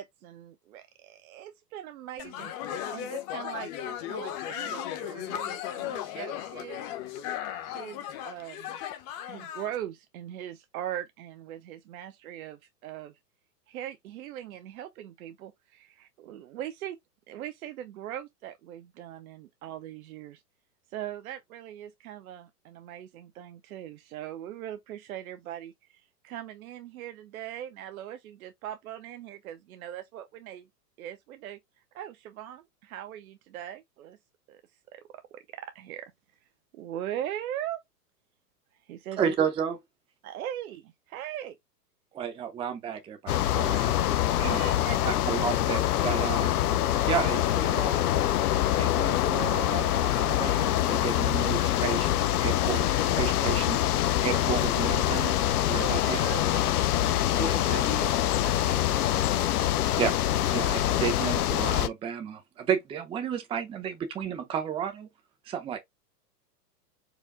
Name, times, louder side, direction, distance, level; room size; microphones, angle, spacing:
voice 1, 0.0-2.5 2.9-6.8 7.7-8.8 9.3-13.1 13.7-17.0 17.3-20.4 20.9-25.7 26.2-30.7 31.0-31.6 31.9-34.2 34.5-34.6 34.9-36.1 36.7-37.8 38.9-39.3 40.2-41.5 44.4-45.2 55.7-56.5, right 11 dB, 60° right, 0.7 m, -40 dB
sound 1, 2.2-9.7, left 10 dB, 30° left, 0.8 m, -36 dB
voice 2, 39.2-39.8 42.1-43.9 44.4-44.6 45.0-46.5 47.0-48.0 48.6-53.8 54.2-55.4 55.6-56.2 60.0-60.2 60.5-65.1 65.5-65.8, right 8 dB, 10° right, 0.6 m, -32 dB
sound 2, 43.3-61.9, left 12 dB, 65° left, 0.7 m, -25 dB
voice 3, 57.3-58.1 58.4-59.1, right 3 dB, 90° right, 1.7 m, -38 dB
4.8 x 2.2 x 3.4 m
hypercardioid pair, 120°, 48 cm